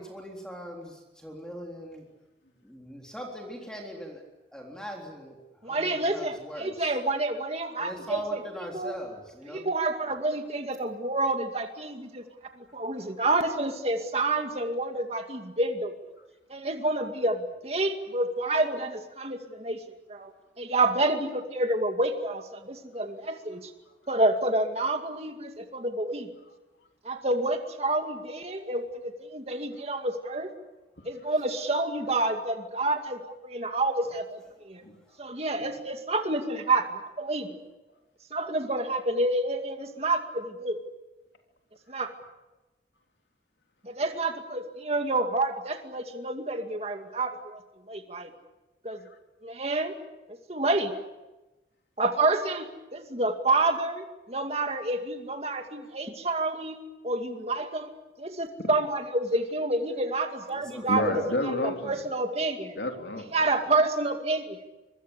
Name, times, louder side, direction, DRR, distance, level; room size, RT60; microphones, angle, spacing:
voice 1, 0.0-2.0 2.6-4.2 4.5-7.0 7.8-9.7 12.7-12.8 22.7-23.0 35.1-35.2 60.5-61.4, equal, 5° left, 0 dB, 3.7 m, -41 dB
voice 2, 5.6-8.4 8.7-9.0 9.5-12.2 12.6-16.0 16.5-19.8 20.1-20.3 20.6-23.7 24.1-26.3 27.0-30.5 31.0-34.8 35.2-37.6 38.3-40.8 41.9-42.1 43.8-47.6 47.9-48.3 48.8-49.0 49.4-50.0 50.3-50.9 52.0-57.9 58.2-61.0 61.9-62.8 63.3-64.4, right 2 dB, 35° right, 5 dB, 2.3 m, -28 dB
voice 3, 60.9-62.1 62.7-63.5, left 1 dB, 70° left, 4 dB, 3.5 m, -32 dB
25.5 x 23.0 x 8.3 m, 1.1 s
head